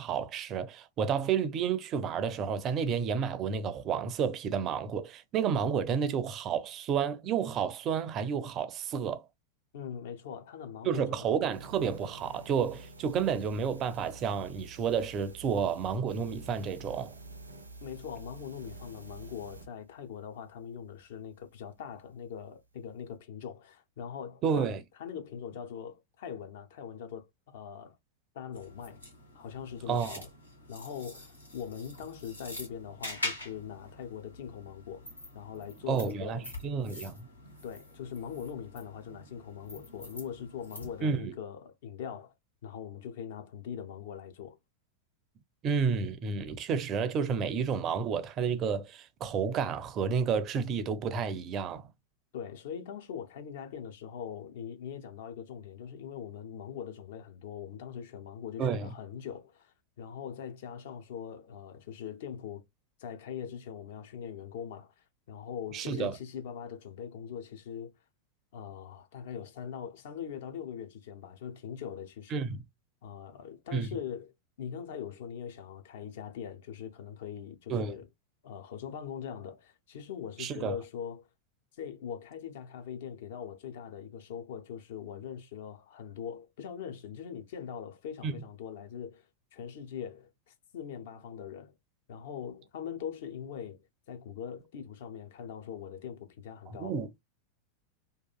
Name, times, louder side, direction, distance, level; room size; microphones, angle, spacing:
voice 1, 0.0-9.3 10.8-17.1 24.4-24.8 29.9-30.2 35.9-37.3 41.0-41.3 45.6-51.9 58.6-58.9 65.7-66.2 72.3-72.6 73.7-73.9 77.7-77.9 80.4-80.8 88.2-88.3 96.7-97.1, right 6 dB, 30° right, 0.4 m, -31 dB
voice 2, 9.7-11.3 17.8-24.7 25.0-28.0 28.3-29.0 29.3-30.3 30.7-35.1 35.3-36.5 37.6-42.3 42.6-44.6 52.3-62.6 63.0-67.9 68.5-72.4 73.0-74.3 74.6-78.1 78.4-81.3 81.8-89.3 89.5-90.3 90.7-91.7 92.1-97.0, left 8 dB, 55° left, 0.5 m, -42 dB
sound 1, 11.4-19.7, right 2 dB, 80° right, 0.7 m, -49 dB
sound 2, 28.5-41.2, left 2 dB, 90° left, 1.1 m, -45 dB
2.8 x 2.3 x 2.3 m
figure-of-eight pair, 90°, 0 cm